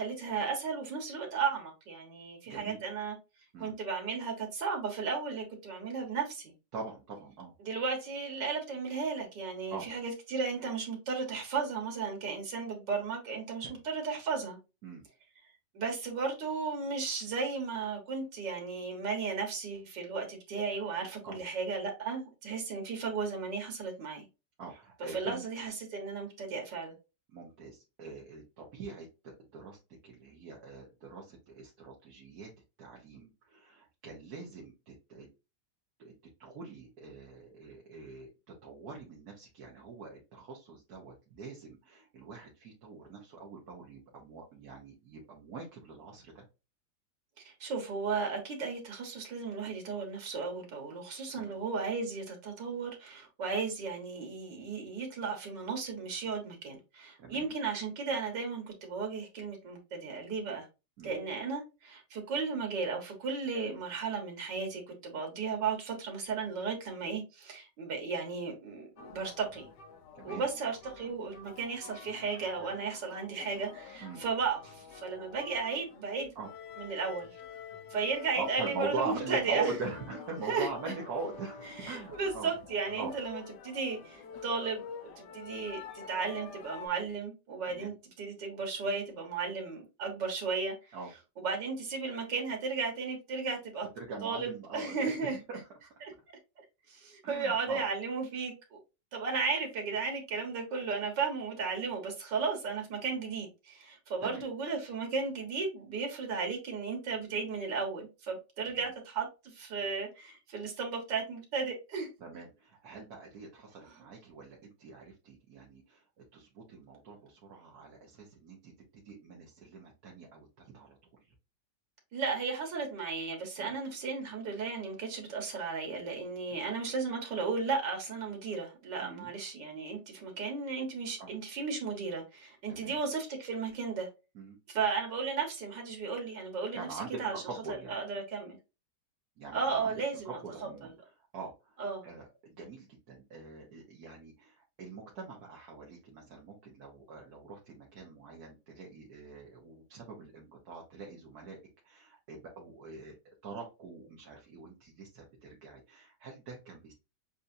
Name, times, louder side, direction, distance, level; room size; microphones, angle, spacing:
voice 1, 0.0-3.2 3.6-6.5 7.6-14.6 15.7-24.3 25.0-26.9 47.4-60.7 61.0-69.6 70.2-76.3 76.8-77.4 77.9-79.7 80.4-80.7 81.7-91.0 91.4-93.9 94.2-95.4 96.0-96.1 96.9-98.8 99.1-112.1 113.8-114.0 122.1-134.1 134.7-137.4 137.7-138.6 139.5-140.4 140.8-140.9 141.8-142.0, right 5 dB, 90° right, 2.1 m, -35 dB
voice 2, 2.4-2.8 3.5-3.7 6.7-7.5 9.7-9.9 13.6-13.8 14.8-15.1 21.2-21.4 24.6-25.4 27.3-29.8 30.0-32.5 32.8-35.3 36.0-36.1 36.4-38.3 38.6-46.4 51.4-51.5 57.2-57.5 61.0-61.1 70.1-70.5 74.0-74.2 76.3-76.5 78.3-82.5 83.0-83.1 87.7-87.9 90.9-91.1 94.0-95.1 95.5-95.6 97.2-97.8 104.2-104.4 108.8-108.9 112.2-116.0 116.3-118.7 119.0-121.0 123.6-123.7 126.5-126.6 129.0-129.3 131.2-131.3 132.7-132.9 134.3-134.6 136.7-137.2 137.5-138.0 139.4-139.9 140.2-140.9 141.3-141.8 142.0-151.6 151.8-156.9, right 4 dB, 60° right, 1.6 m, -43 dB
sound 1, 69.0-86.9, left 6 dB, 75° left, 1.4 m, -48 dB
7.1 x 2.6 x 2.7 m
omnidirectional pair, 1.9 m